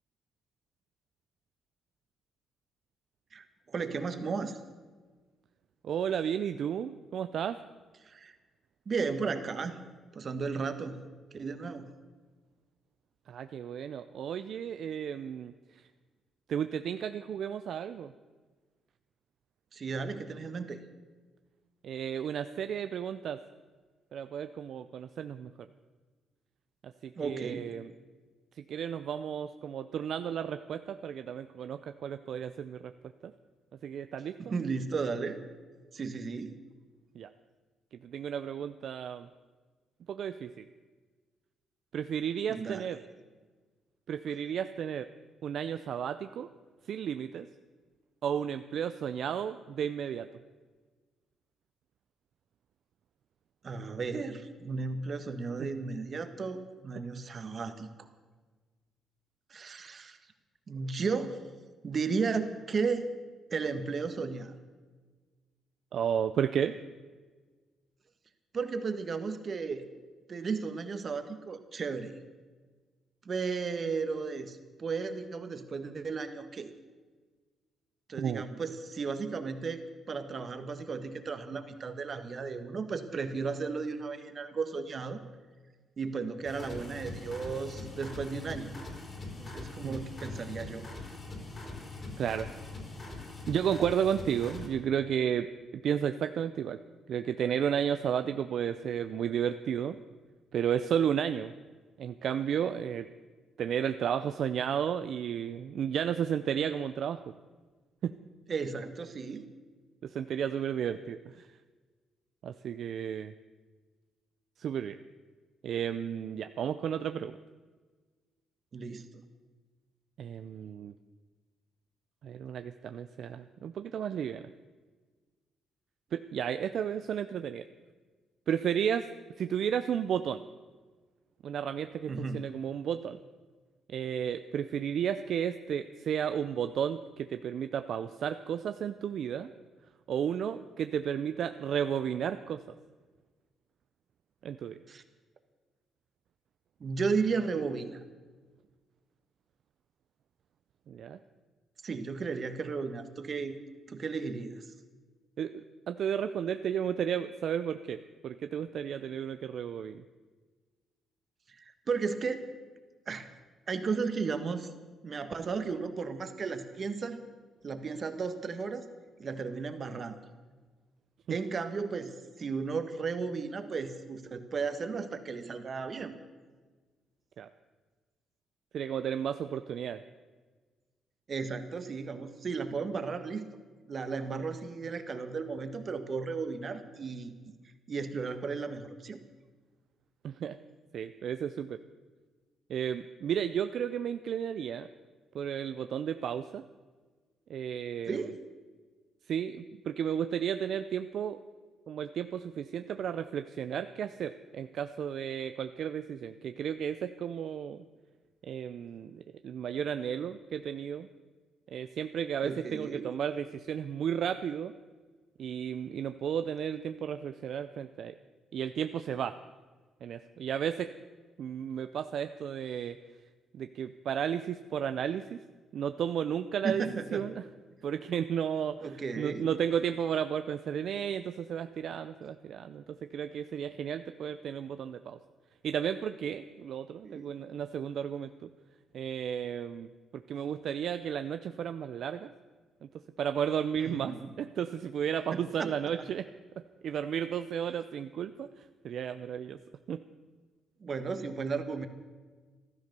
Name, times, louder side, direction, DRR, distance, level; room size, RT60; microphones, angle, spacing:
voice 1, 3.3-4.6 8.0-8.3 8.8-9.7 10.1-11.0 11.3-11.9 19.7-20.8 27.2-27.7 34.4-35.4 35.9-36.6 42.5-42.9 53.6-58.1 59.5-60.2 60.7-61.4 61.8-63.1 63.5-64.5 68.5-69.8 70.3-72.2 73.2-76.7 78.1-79.8 80.1-85.2 86.0-88.7 89.4-90.8 108.5-109.5 118.7-119.0 132.1-132.4 144.9-145.0 146.8-148.0 151.8-153.6 153.9-154.7 161.5-162.5 163.1-163.3 163.7-164.7 165.0-167.2 167.6-168.9 169.2-170.2 171.3-176.1 181.3-183.4 183.9-187.3 187.9-189.2 198.1-198.3 212.4-213.1 226.6-227.2 228.8-229.4 237.0-237.3 243.8-244.3 245.3-245.7 250.8-251.9, right 4 dB, 45° right, 9 dB, 1.6 m, -34 dB
voice 2, 5.8-7.6 13.3-15.9 16.5-18.1 21.8-23.4 24.1-25.7 26.8-27.9 28.5-32.9 33.2-33.3 33.8-34.5 37.1-37.3 37.9-39.3 40.1-40.7 41.9-43.0 44.1-45.1 45.4-46.5 46.8-47.5 48.2-50.3 65.9-66.8 78.2-78.4 89.8-90.0 92.2-92.5 93.5-96.8 97.1-100.0 100.5-101.5 102.0-103.1 103.6-107.3 108.0-108.1 110.0-111.6 112.4-113.3 114.6-115.0 115.6-117.4 120.2-120.9 122.2-124.5 126.1-127.7 128.5-129.1 129.4-130.4 131.4-133.2 133.9-139.5 139.8-142.6 144.4-144.8 150.9-151.2 155.4-160.0 171.3-171.4 177.4-177.5 178.7-180.0 184.3-184.4 190.2-190.6 190.9-191.8 192.7-194.9 195.3-196.6 197.5-198.3 199.3-201.4 201.9-207.8 208.4-211.1 211.7-214.7 215.4-218.1 218.5-219.4 220.0-220.9 221.4-223.0 223.5-225.4 225.7-226.9 227.1-227.4 227.8-235.2 235.6-238.5 238.9-242.3 242.8-242.9 243.2-246.3 246.6-249.6 249.9-250.0, right 8 dB, 65° right, 10 dB, 0.5 m, -33 dB
sound 1, 86.4-94.7, left 2 dB, 35° left, 4.3 m, -42 dB
15.0 x 13.0 x 6.8 m, 1.4 s
cardioid pair, 90°, 0 cm